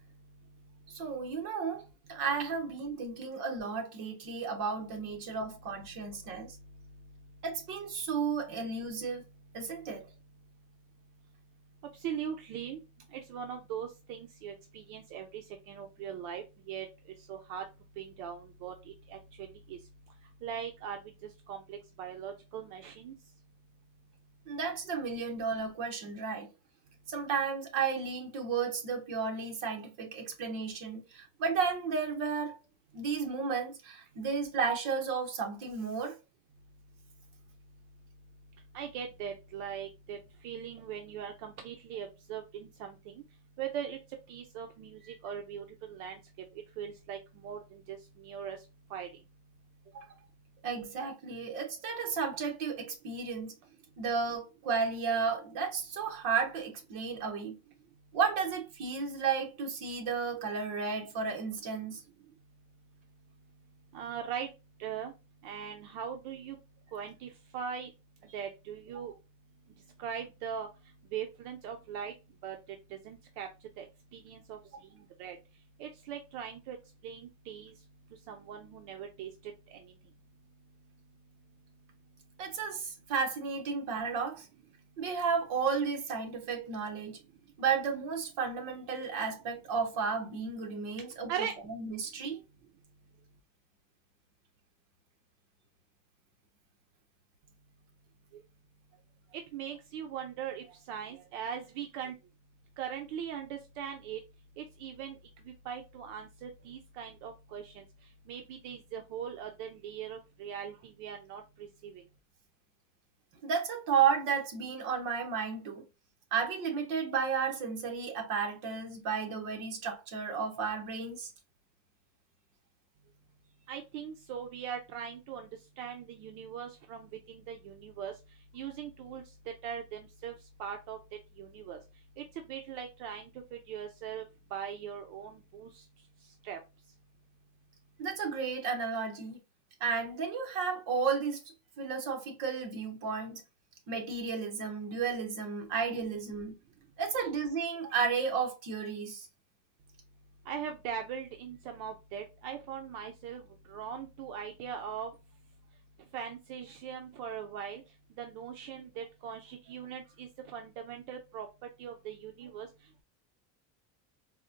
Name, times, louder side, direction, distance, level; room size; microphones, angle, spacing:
voice 1, 0.9-6.6 7.4-9.2 9.5-10.0 24.5-26.5 27.1-32.6 32.9-36.2 49.9-50.1 50.6-53.5 54.0-57.6 58.1-62.0 69.0-69.1 82.4-84.5 85.0-87.2 87.6-92.4 113.4-115.8 116.3-121.3 138.0-139.4 139.8-141.4 141.8-143.4 143.9-146.6 147.0-149.3, right 5 dB, 50° right, 0.9 m, -33 dB
voice 2, 12.0-12.8 13.1-16.9 17.3-17.6 18.0-18.7 19.1-19.8 20.4-21.0 21.5-23.1 38.7-40.2 40.4-43.2 43.6-44.0 44.3-46.2 46.8-48.6 48.9-49.1 63.9-64.5 64.8-65.1 65.4-66.6 66.9-67.9 68.3-69.1 70.0-70.7 71.1-72.1 72.4-72.6 73.0-73.5 73.8-73.9 74.1-74.6 75.2-75.4 75.8-76.8 77.0-77.7 78.3-79.3 79.7-79.8 91.3-91.6 98.3-98.4 99.3-102.1 102.8-104.2 104.6-105.2 105.7-107.8 108.3-111.4 111.8-111.9 123.7-125.5 125.8-128.1 128.5-129.2 129.6-130.3 130.6-131.0 131.4-131.8 132.2-132.3 132.5-133.3 133.7-134.2 134.5-135.8 136.4-136.6 150.5-153.4 153.7-155.1 156.1-157.8 158.2-161.5 161.8-162.7, right 8 dB, 70° right, 0.6 m, -40 dB
4.0 x 2.1 x 2.5 m
cardioid pair, 170°, 43 cm